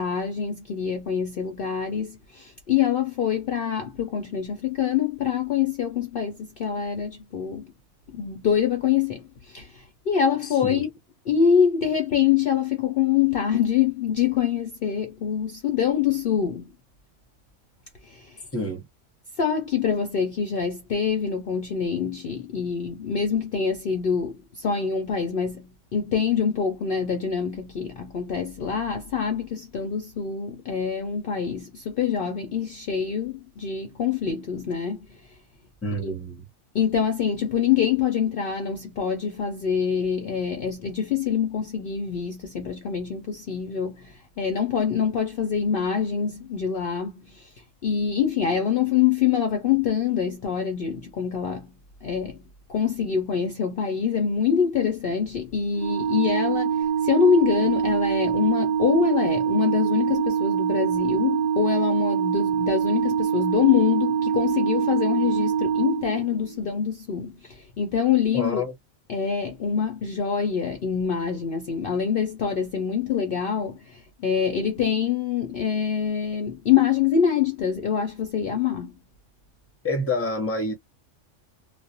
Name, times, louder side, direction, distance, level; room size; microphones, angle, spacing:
voice 1, 0.0-7.7 8.1-10.9 11.3-16.7 18.0-18.4 19.4-35.4 36.0-36.1 36.7-51.7 52.0-52.4 52.7-68.6 69.1-78.9, left 7 dB, 60° left, 0.6 m, -25 dB
voice 2, 10.4-10.9 18.5-18.8 35.8-36.4 68.3-68.7 79.8-80.7, left 1 dB, 15° left, 0.7 m, -28 dB
Organ, 55.8-66.6, right 8 dB, 65° right, 0.4 m, -24 dB
2.4 x 2.0 x 2.7 m
omnidirectional pair, 1.3 m